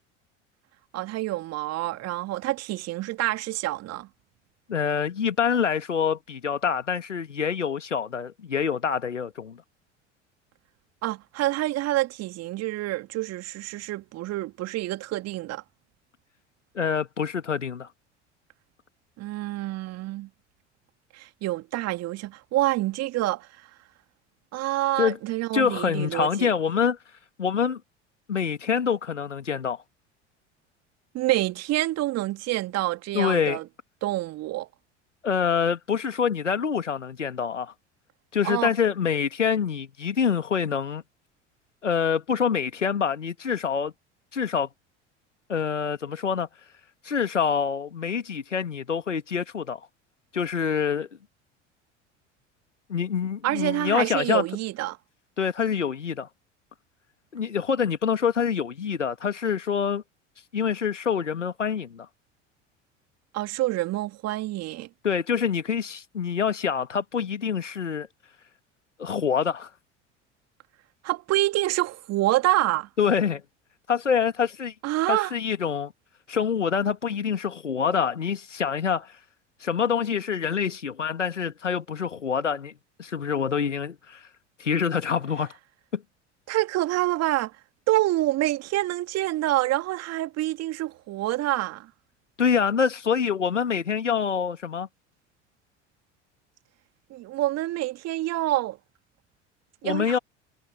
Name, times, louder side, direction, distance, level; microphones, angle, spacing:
voice 1, 0.9-4.1 11.0-15.6 19.2-20.3 21.1-23.5 24.5-26.5 31.1-33.6 34.0-34.7 38.4-38.7 53.4-55.0 63.3-64.9 71.0-72.9 74.8-75.3 86.5-87.5 87.9-91.9 97.1-98.8 99.8-100.2, right 16 dB, 45° right, 2.2 m, -27 dB
voice 2, 4.7-9.6 16.8-17.9 25.0-25.2 25.5-27.0 27.4-27.8 28.3-29.8 33.1-33.6 35.2-37.7 38.3-41.0 41.8-43.9 44.3-44.7 45.5-46.5 47.0-49.8 50.3-51.1 52.9-54.4 55.4-56.3 57.3-60.0 60.5-62.1 65.0-68.1 69.0-69.7 73.0-73.4 73.9-74.7 75.1-75.9 76.3-79.1 79.6-82.7 83.0-84.2 84.6-85.5 85.9-86.0 92.4-94.9 99.8-100.2, left 7 dB, 80° left, 2.2 m, -26 dB
figure-of-eight pair, 70°, 36 cm